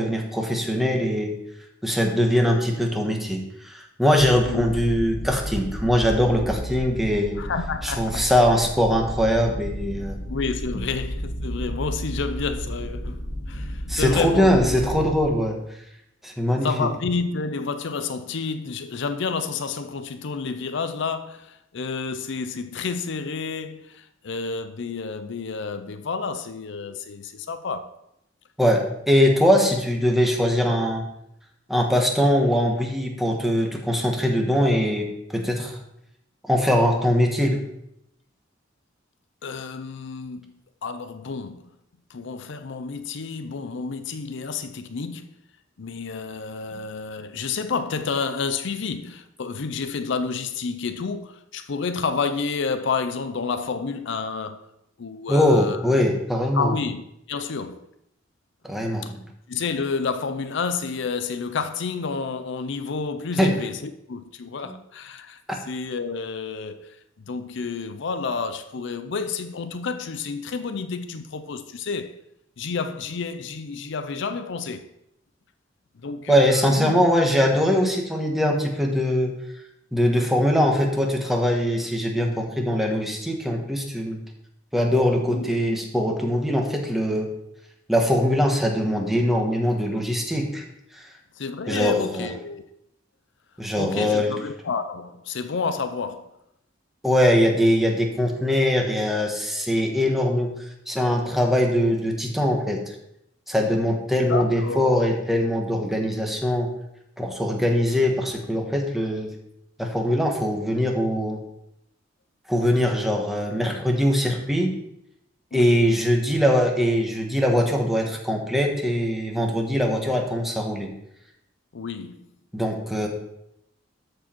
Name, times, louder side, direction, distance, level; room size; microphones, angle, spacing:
voice 1, 0.0-1.4 1.8-7.4 7.8-10.2 13.9-15.6 16.2-16.7 28.6-31.0 31.7-35.8 36.4-37.6 55.3-56.7 58.6-59.1 63.4-63.5 64.6-64.7 65.5-65.6 76.3-79.3 79.9-84.2 84.7-87.3 87.9-90.6 90.9-91.0 91.7-92.3 93.6-94.3 97.0-100.5 100.9-102.8 103.5-106.7 107.2-109.3 109.8-111.4 112.5-114.7 115.5-120.9 122.5-123.1, equal, ahead, 1.3 m, -22 dB
sound 1, 4.2-15.3, equal, 85° left, 1.6 m, -32 dB
voice 2, 7.4-8.4 10.3-14.9 16.6-28.0 39.4-40.5 40.8-41.7 42.1-45.3 45.8-54.7 55.0-56.0 56.5-57.9 59.0-59.1 59.5-67.0 67.3-72.2 72.6-74.9 76.0-77.0 85.3-85.5 91.4-92.6 93.8-96.4 104.1-105.1 115.5-115.8 121.7-122.3, left 4 dB, 65° left, 0.5 m, -30 dB
13.0 x 4.7 x 4.4 m
head